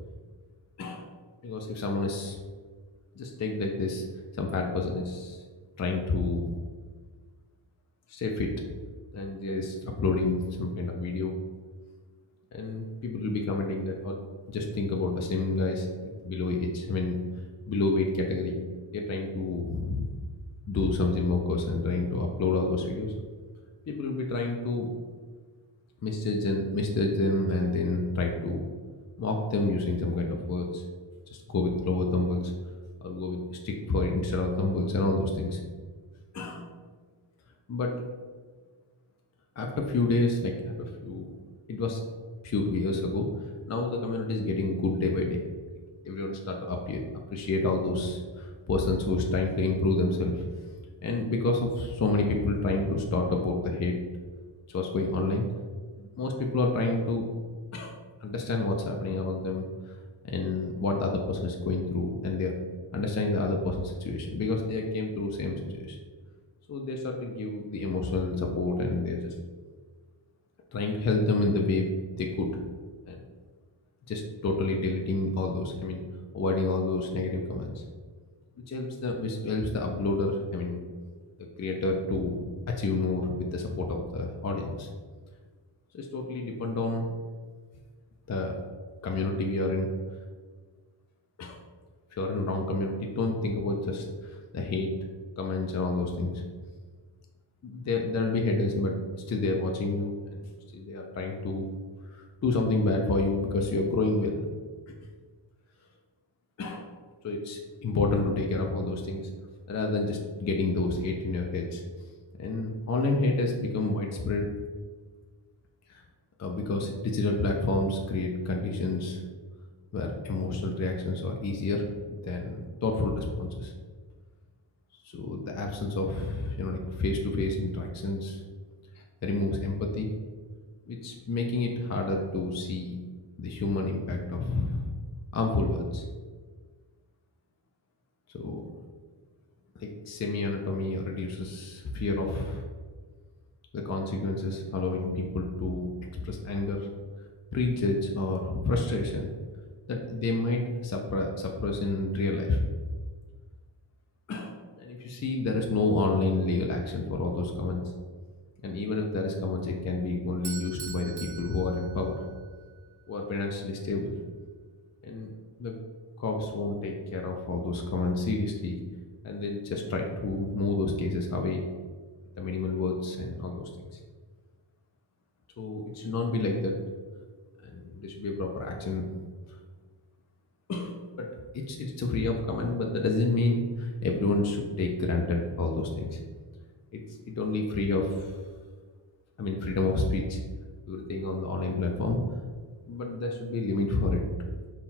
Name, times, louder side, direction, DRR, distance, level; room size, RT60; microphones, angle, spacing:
voice 1, 1.4-2.4 3.2-4.0 4.3-5.4 5.8-6.5 8.1-8.6 9.1-11.3 12.5-14.2 14.5-15.9 16.2-17.1 17.7-18.6 18.9-20.1 20.7-23.1 23.9-24.9 26.0-28.6 29.2-30.8 31.3-32.5 33.0-35.6 36.3-36.7 37.7-38.0 39.6-41.4 41.7-42.0 42.4-43.3 43.7-45.4 46.1-47.0 47.3-50.5 51.0-54.0 54.7-55.5 56.0-57.3 57.7-59.7 60.2-62.6 62.9-66.0 66.7-69.3 70.7-71.9 72.2-72.5 73.1-73.2 74.1-76.0 76.3-77.8 78.7-80.8 81.4-84.9 85.9-87.2 88.3-88.5 89.0-89.9 91.4-91.6 92.1-94.9 95.4-96.4 97.6-99.0 99.3-100.4 100.7-101.7 102.2-104.5 106.6-106.9 107.2-109.3 109.7-111.8 112.4-114.5 115.9-116.0 116.4-119.2 119.9-123.7 125.0-128.4 129.0-130.1 130.9-132.9 133.4-134.9 135.3-136.0 138.3-138.7 139.8-142.6 143.7-145.9 146.2-146.9 147.5-149.3 149.9-152.6 154.3-157.8 158.6-162.2 163.1-164.2 165.0-165.3 165.6-165.8 166.2-168.8 169.2-171.6 172.4-174.0 175.6-176.7 177.6-179.1 180.7-186.2 186.9-188.3 189.4-190.4 190.9-192.2 192.9-194.2, left 3 dB, 35° left, 2 dB, 0.4 m, -29 dB
Bell / Doorbell, 160.4-162.5, right 7 dB, 45° right, 0.4 m, -43 dB
4.2 x 2.2 x 3.7 m, 1.5 s
wide cardioid pair, 120°, 48 cm